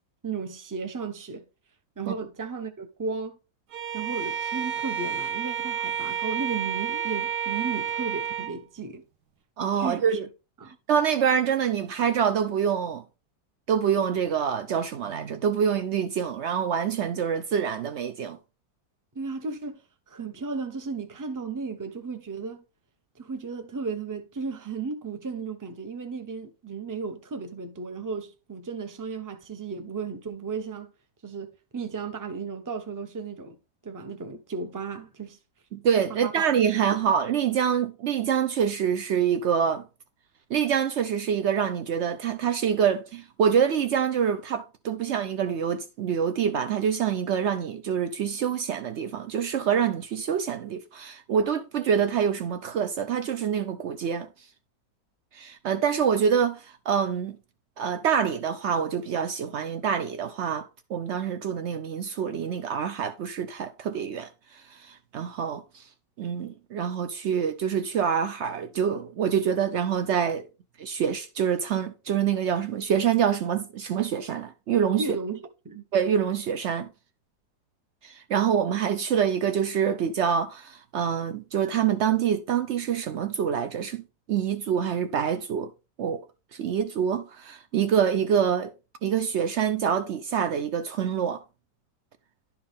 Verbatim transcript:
那种斜上去，然后加上那个光，然后天特别蓝，因为它海拔高，那个云也离你特别特别近，哦，巨就是漂亮。到那边儿真的你拍照都不用都不用这个叫什么来着，都不用滤镜，然后完全就是自然的美景。对啊，就是很漂亮，就是你看到那个就会觉得，就会觉得特别特别，就是很古镇那种感觉，因为那边人没有特别特别多，然后古镇的商业化气息也不会很重，不会像就是丽江、大理那种到处都是那种，对吧？那种酒吧就是对，呃，啪啪大理还好，丽江丽江确实是一个，丽江确实是一个让你觉得它它是一个，我觉得丽江就是它都不像一个旅游旅游地吧，它就像一个让你就是去休闲的地方，就适合让你去休闲的地方。我都不觉得它有什么特色，它就是那个古街。呃，但是我觉得，嗯，呃，大理的话，我就比较喜欢，因为大理的话，我们当时住的那个民宿离那个洱海不是太特别远，然后，嗯，然后去就是去洱海就我就觉得，然后在雪就是苍就是那个叫什么雪山叫什么什么雪山来，玉龙雪，玉龙雪山。对，玉龙雪山。然后我们还去了一个就是比较，嗯、就是他们当地当地是什么族来着？是彝族还是白族？我、是彝族，一个一个一个雪山脚底下的一个村落。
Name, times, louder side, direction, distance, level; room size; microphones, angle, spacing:
voice 1, 0.2-1.4 2.0-3.4 3.9-9.0 9.8-10.2 10.6-10.8 19.1-19.8 20.1-22.6 23.2-30.9 31.2-33.6 33.8-35.4 36.1-36.5 75.0-75.4 75.6-75.9, right 4 dB, 20° right, 0.4 m, -34 dB
Bowed string instrument, 3.7-8.6, right 8 dB, 65° right, 1.5 m, -30 dB
voice 2, 9.6-10.2 10.9-13.0 13.7-18.4 35.7-39.8 40.5-54.3 55.3-57.4 57.8-65.8 66.2-70.5 70.8-75.1 75.9-76.9 78.0-84.0 84.3-85.7 86.0-86.2 86.5-88.7 89.0-91.4, right 8 dB, 85° right, 0.6 m, -26 dB
12.0 x 4.7 x 3.5 m
omnidirectional pair, 2.0 m